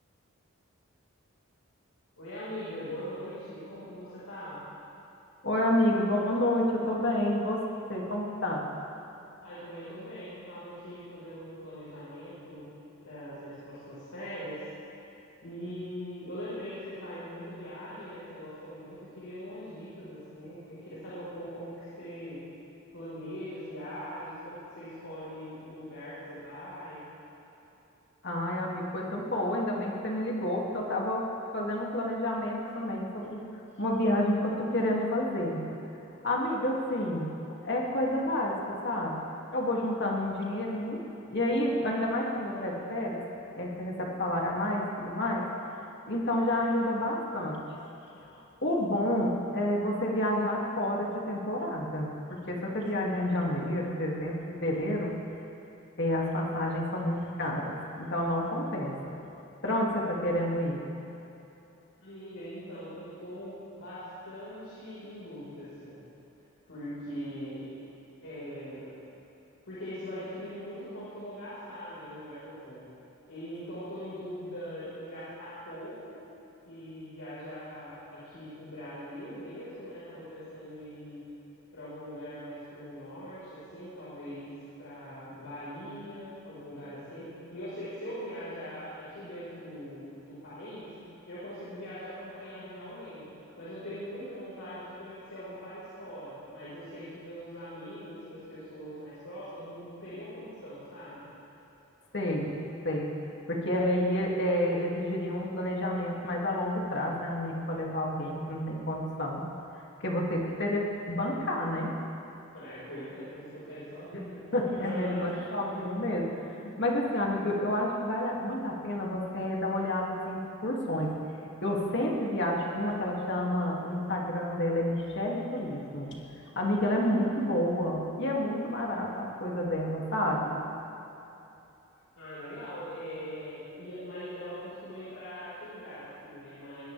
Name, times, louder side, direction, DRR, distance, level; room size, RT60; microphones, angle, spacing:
voice 1, 2.2-4.6 9.4-12.7 13.0-14.6 15.4-22.4 22.9-27.1 62.0-66.0 66.7-67.7 68.2-68.9 69.6-72.8 73.2-76.2 76.6-81.2 81.7-84.5 84.8-90.9 91.3-93.2 93.5-101.2 112.5-115.8 132.2-136.9, equal, 75° left, -11 dB, 4.7 m, -41 dB
voice 2, 5.4-7.6 7.9-8.7 28.2-31.2 31.5-33.4 33.8-35.6 36.2-37.3 37.6-39.2 39.5-41.0 41.3-43.2 43.5-47.6 48.2-55.1 56.0-59.1 59.6-60.8 102.1-102.6 102.8-103.2 103.5-109.5 110.0-111.9 114.5-121.1 121.6-126.1 126.5-130.6, left 1 dB, 55° left, -2 dB, 2.5 m, -29 dB
21.5 x 17.5 x 3.4 m, 2.9 s
head